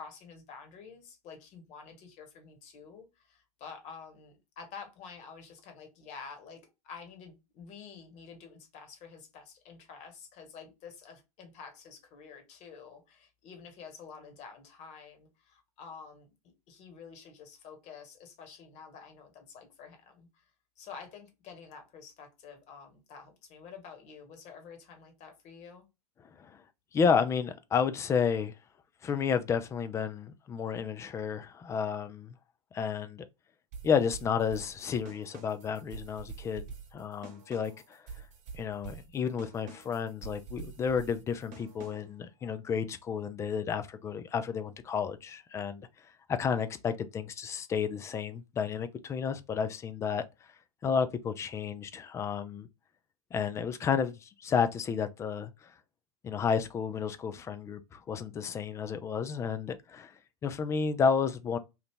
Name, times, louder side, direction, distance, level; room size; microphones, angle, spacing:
voice 1, 0.0-16.3 16.7-20.5 20.8-25.8, left 6 dB, 35° left, 1.2 m, -49 dB
voice 2, 26.9-28.5 29.0-32.3 32.7-33.3 33.8-36.7 36.9-37.7 38.5-45.9 46.3-50.2 50.8-52.7 53.3-55.5 56.2-60.1 60.4-61.6, left 6 dB, 15° left, 0.3 m, -31 dB
sound 1, 33.7-42.2, right 5 dB, 40° right, 0.9 m, -47 dB
2.9 x 2.4 x 3.5 m
figure-of-eight pair, 100°, 20 cm